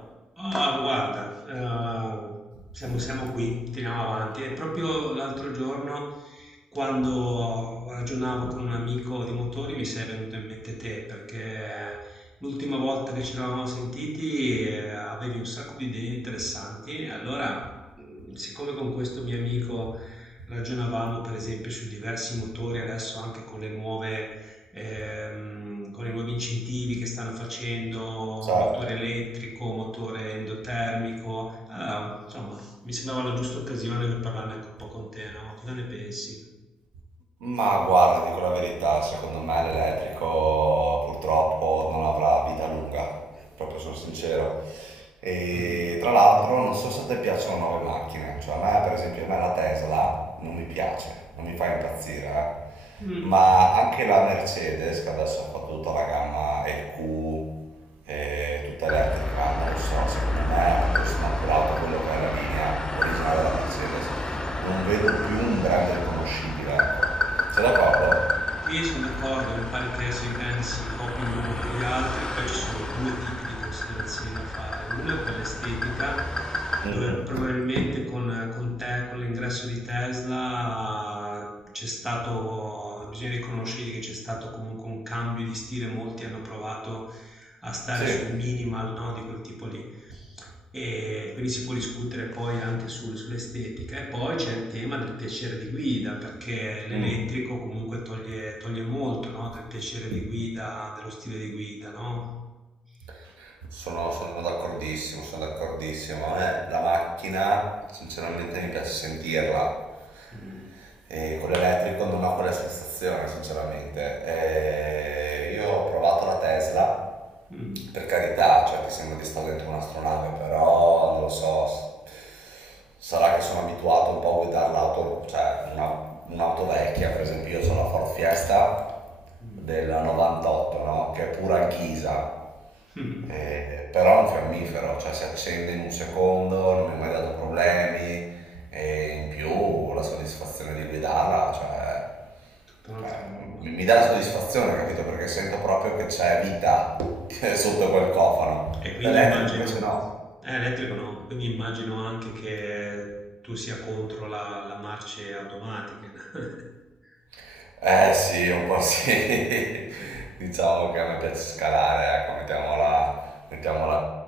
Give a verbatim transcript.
Ah, guarda, eh, siamo, siamo qui, tiriamo avanti. E proprio l'altro giorno, quando ragionavo con un amico di motori, mi sei venuto in mente te, perché l'ultima volta che ci eravamo sentiti eh, avevi un sacco di idee interessanti. E allora, mh, siccome con questo mio amico ragionavamo per esempio su diversi motori, adesso anche con le nuove, ehm, con i nuovi incentivi che stanno facendo, motore Certo. elettrico, motore endotermico, allora, insomma, mi sembrava la giusta occasione per parlarne anche un po' con te, no? Cosa ne pensi? Ma guarda, dico la verità, secondo me l'elettrico purtroppo non avrà vita lunga, proprio sono sincero. E tra l'altro non so se a te piacciono nuove macchine, cioè a me per esempio a me la Tesla non mi piace, non mi fa impazzire, eh. Mm. Ma anche la Mercedes che adesso ha fatto tutta la gamma E Q e tutta elettrica, non lo so, secondo me ha proprio snaturato quello che è la linea originale della Mercedes, non vedo più un brand riconoscibile, ecco. Sei d'accordo? Sì, sono d'accordo, mi pare che sui brand si copino l'uno con gli altri, poi ci sono due tipi di considerazioni da fare. Una è per l'estetica, dove Mm. probabilmente con, con te, con l'ingresso di Tesla, c'è stato, bisogna riconoscere che c'è stato comunque un cambio di stile, molti hanno provato a stare sul Sì. minimal, no, di quel tipo lì. E quindi si può discutere poi anche sul- sull'estetica e poi c'è il tema del piacere di guida perché Mm. l'elettrico comunque toglie, toglie molto, no, del piacere di guida, dello stile di guida, no? Sono, sono d'accordissimo, sono d'accordissimo. A me la macchina, sinceramente, mi piace sentirla. Mm. E con l'elettrico non ho quella sensazione, sinceramente. E io ho provato la Tesla, Mm. per carità, cioè ti sembra di stare dentro un'astronave, però non lo so, s- sarà che sono abituato un po' a guidare l'auto, cioè una- un'auto vecchia, per esempio io sono la Ford Fiesta del novantotto, no? Che è pura ghisa. Mm. Eh, però è un fiammifero, cioè si accende in un secondo, non mi ha mai dato problemi e in più la soddisfazione di guidarla, cioè, Tutta un'altra cioè, mi, roba. mi dà la soddisfazione, capito? Perché sento proprio che c'è vita sotto quel cofano. E quindi L'elettrico invece immagino, no. eh, elettrico no, quindi immagino anche che tu sia contro la, la marce automatiche. Eh sì, un po' sì. Diciamo che a me piace scalare, ecco, mettiamola, mettiamola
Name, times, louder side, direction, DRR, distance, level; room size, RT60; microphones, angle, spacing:
voice 1, 0.4-2.3 2.7-17.7 18.0-36.4 44.2-44.3 45.5-45.8 53.0-53.3 68.6-102.3 110.3-110.7 117.5-117.9 129.4-129.7 132.9-133.4 142.8-143.7 148.8-149.9 150.4-153.1 153.4-156.6 157.0-157.2 160.0-160.2, left 1 dB, 10° right, -2 dB, 1.1 m, -32 dB
voice 2, 37.4-43.1 43.6-57.4 58.1-67.1 67.5-68.3 76.8-77.2 88.0-88.2 96.9-97.1 100.1-100.2 103.4-109.8 110.1-110.4 110.7-117.0 117.9-128.8 129.6-132.3 133.3-138.4 138.7-142.1 143.0-148.8 149.0-150.0 157.4-164.0, right 2 dB, 90° right, 1 dB, 0.4 m, -25 dB
sound 1, 58.9-76.9, left 2 dB, 25° left, 0.4 m, -29 dB
3.9 x 2.6 x 2.5 m, 1.2 s
supercardioid pair, 45°, 3 cm